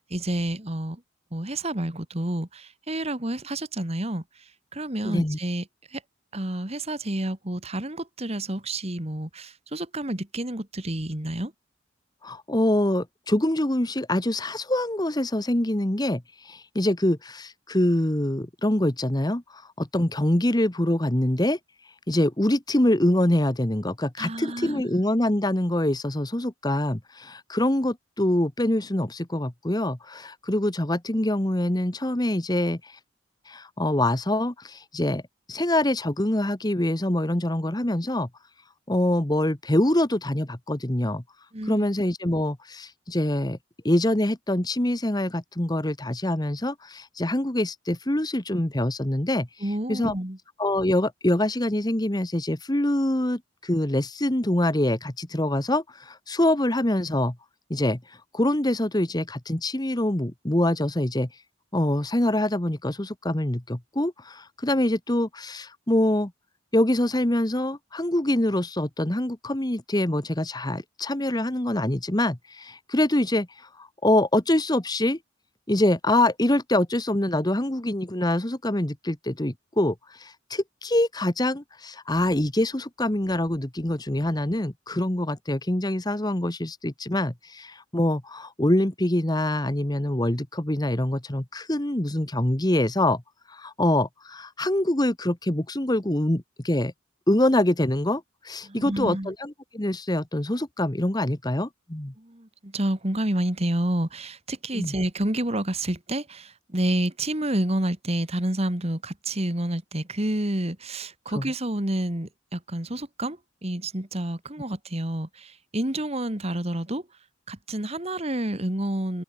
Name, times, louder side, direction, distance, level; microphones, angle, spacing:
voice 1, 0.1-1.0 1.3-6.0 6.3-11.5 24.2-24.9 41.5-41.9 49.6-50.4 98.6-99.3 102.2-117.0 117.5-119.2, right 1 dB, 30° right, 2.2 m, -29 dB
voice 2, 5.0-5.4 12.2-33.0 33.4-35.2 35.5-38.3 38.9-41.2 41.6-43.6 43.8-49.6 49.9-50.1 50.6-57.3 57.7-61.4 61.7-66.3 66.7-75.2 75.7-93.2 93.5-96.9 97.3-102.1 104.7-104.9 111.3-111.4, left 1 dB, 20° left, 1.3 m, -25 dB
head